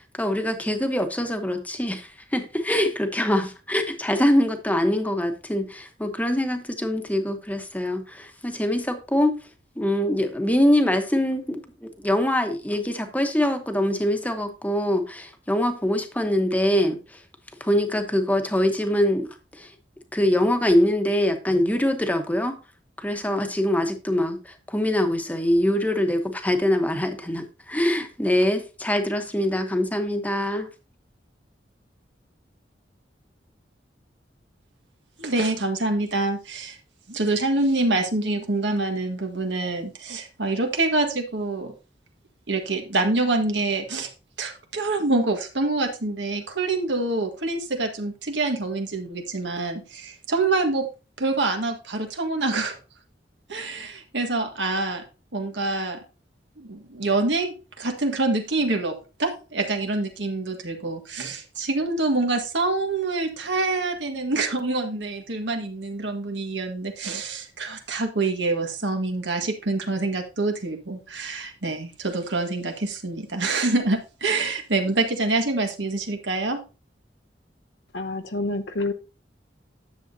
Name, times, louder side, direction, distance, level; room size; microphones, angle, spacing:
voice 1, 0.2-9.4 9.8-17.2 17.6-19.7 20.1-22.6 23.0-30.7, left 1 dB, 10° left, 1.0 m, -24 dB
voice 2, 35.2-36.8 37.1-41.7 42.5-44.1 44.4-50.9 51.2-52.8 53.5-55.0 55.3-56.0 56.6-76.6, right 2 dB, 90° right, 1.7 m, -26 dB
voice 3, 77.9-78.9, left 2 dB, 80° left, 0.9 m, -28 dB
10.5 x 7.1 x 2.7 m
head